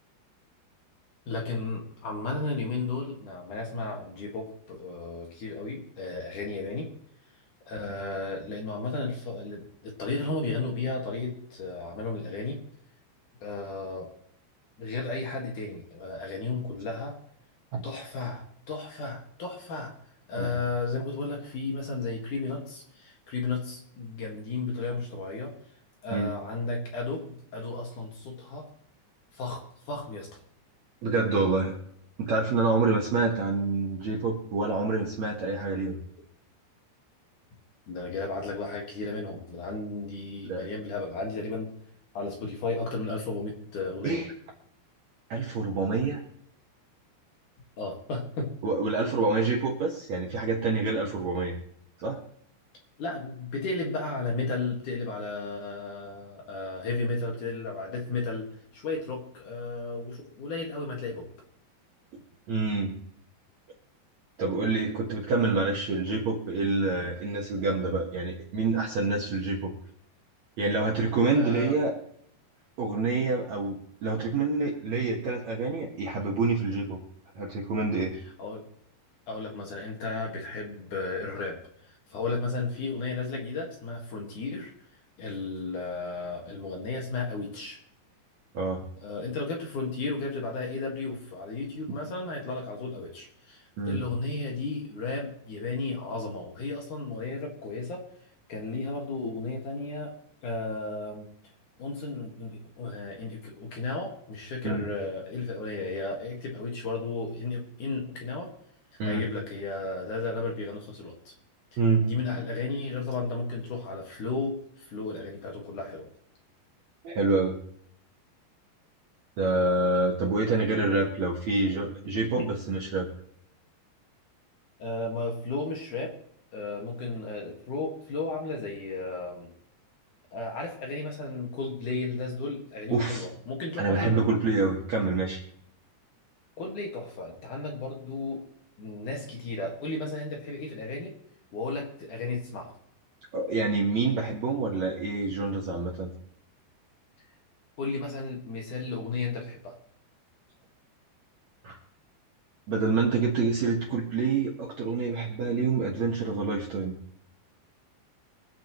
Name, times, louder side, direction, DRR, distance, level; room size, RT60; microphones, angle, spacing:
voice 1, 1.3-6.9 7.7-12.6 13.4-14.1 14.8-17.2 17.8-19.9 20.3-25.5 26.0-28.7 29.3-30.4 37.9-41.7 42.1-44.2 47.8-48.5 53.0-61.3 67.0-67.1 71.3-71.8 78.4-78.6 79.3-84.7 85.2-87.8 89.0-98.1 98.5-100.1 100.4-101.3 101.8-108.5 109.0-111.3 112.0-116.1 120.2-120.6 124.8-126.2 126.5-129.5 130.3-134.2 136.6-138.4 138.8-141.1 141.5-142.8 147.8-149.7, left 3 dB, 55° left, 0 dB, 2.8 m, -34 dB
voice 2, 31.0-31.8 32.2-36.0 40.4-40.7 44.0-44.3 45.3-46.2 48.6-51.6 52.0-52.2 62.5-63.0 64.4-69.7 70.6-71.9 72.8-77.0 77.4-78.1 88.5-88.8 93.8-94.0 104.6-104.9 109.0-109.2 111.8-112.1 117.0-117.6 119.4-123.1 132.9-133.3 133.8-135.4 143.3-146.1 151.6-151.8 152.7-156.9, right 3 dB, 60° right, -1 dB, 1.9 m, -27 dB
25.0 x 8.4 x 3.1 m, 0.70 s
omnidirectional pair, 5.1 m